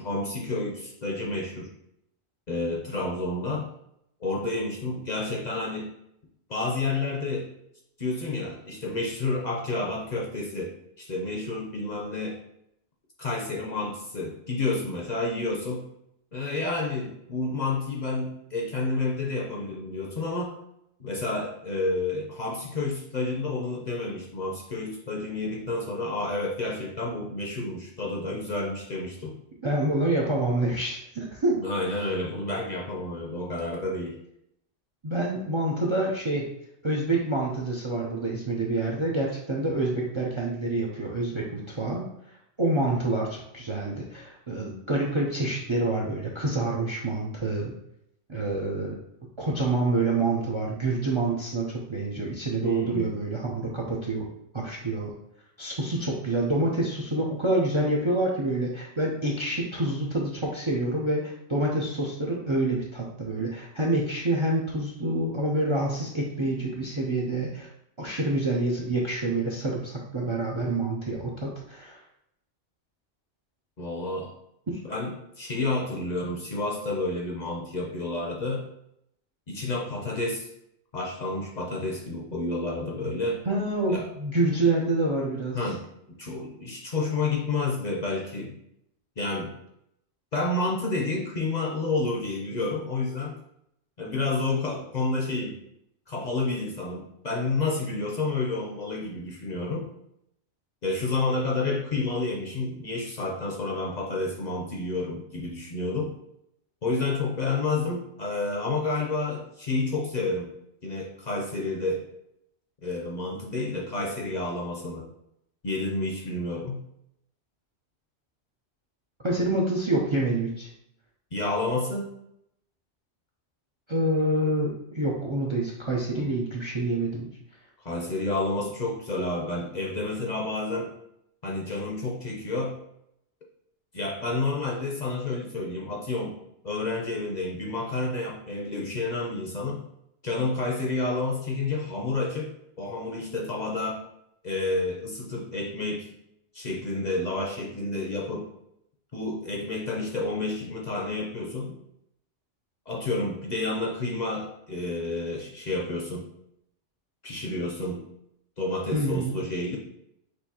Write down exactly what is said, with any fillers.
Hamsi köfteci meşhur e, Trabzon'da. Orada yemiştim. Gerçekten hani bazı yerlerde diyorsun ya işte meşhur Akçaabat köftesi, işte meşhur bilmem ne Kayseri mantısı. Gidiyorsun mesela yiyorsun. E, yani bu mantıyı ben e, kendim evde de yapabilirim diyorsun ama mesela e, Hamsi Köy sütlacında onu dememiştim. Hamsi Köy sütlacını yedikten sonra aa evet gerçekten bu meşhurmuş, tadı da güzelmiş demiştim. Ben bunu yapamam demiş. Aynen öyle. Bunu ben yapamam öyle. O kadar da değil. Ben mantıda şey Özbek mantıcısı var burada İzmir'de bir yerde. Gerçekten de Özbekler kendileri yapıyor. Özbek mutfağı. O mantılar çok güzeldi. Ee, garip garip çeşitleri var böyle. Kızarmış mantı. ee, kocaman böyle mantı var. Gürcü mantısına çok benziyor. İçine dolduruyor Hmm. böyle hamuru kapatıyor. Haşlıyor. Sosu çok güzel. Domates sosunu o kadar güzel yapıyorlar ki böyle. Ben ekşi tuzlu tadı çok seviyorum ve domates sosları öyle bir tatta böyle. Hem ekşi hem tuzlu ama böyle rahatsız etmeyecek bir seviyede. Aşırı güzel yaz- yakışıyor böyle sarımsakla beraber mantıya o tat. Valla ben şeyi hatırlıyorum. Sivas'ta böyle bir mantı yapıyorlardı. İçine patates, haşlanmış patates gibi koyuyorlardı böyle. Ha, o Ya Gürcülerde de var ha, biraz. çok, hiç hoşuma gitmezdi belki. Yani ben mantı dediğin kıymalı olur diye biliyorum. O yüzden yani biraz da o ka- konuda şey kapalı bir insanım. Ben nasıl biliyorsam öyle olmalı gibi düşünüyorum. Ya şu zamana kadar hep kıymalı yemişim. Niye şu saatten sonra ben patatesli mantı yiyorum gibi düşünüyordum. O yüzden çok beğenmezdim. Ee, ama galiba şeyi çok severim. Yine Kayseri'de e, mantı değil de Kayseri yağlamasını. Yedin mi hiç bilmiyorum. Kayseri mantısı yok yemedim hiç. Yağlaması Ee, yok onu da Kayseri ile ilgili bir şey yemedim hiç. Kayseri yağlaması çok güzel abi. Ben evde mesela bazen hani canım çok çekiyor. Ya ben normalde sana şöyle söyleyeyim. Atıyorum öğrenci evindeyim. Bir makarna yapmaya bile üşenen bir insanım. Canım Kayseri yağlaması çekince hamur açıp o hamuru işte tavada e, ısıtıp ekmek şeklinde, lavaş şeklinde yapıp bu ekmekten işte on beş yirmi tane yapıyorsun. Atıyorum bir de yanına kıyma e, şey yapıyorsun. Pişiriyorsun. Domates Hmm. soslu şeyli.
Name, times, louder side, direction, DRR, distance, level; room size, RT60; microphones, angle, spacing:
voice 1, 0.0-1.7 2.5-3.7 4.2-5.9 6.5-7.5 8.0-12.4 13.2-15.9 16.3-20.5 21.0-29.4 31.6-34.2 52.6-53.1 73.8-74.3 74.8-78.7 79.5-80.5 80.9-83.4 83.9-84.1 85.5-85.9 86.2-88.5 89.2-89.5 90.3-93.4 94.0-95.5 96.1-99.9 100.8-106.1 106.8-110.5 110.8-112.0 112.8-115.1 115.6-116.8 121.3-122.1 126.1-126.3 127.8-130.9 131.4-132.8 133.9-136.4 136.6-139.8 140.2-142.5 142.8-144.0 144.4-146.1 146.5-148.5 149.1-151.7 152.9-156.3 157.2-158.0 158.6-159.8, left 2 dB, 45° left, -1 dB, 0.7 m, -30 dB
voice 2, 29.6-31.6 35.0-36.5 36.8-42.0 42.6-47.7 48.3-49.0 49.4-54.2 54.5-55.1 55.6-67.7 68.0-72.0 83.5-85.6 119.2-120.7 123.9-127.3 158.9-159.4, right 2 dB, 35° right, -1 dB, 0.5 m, -27 dB
6.2 x 2.7 x 2.8 m, 0.79 s
omnidirectional pair, 1.2 m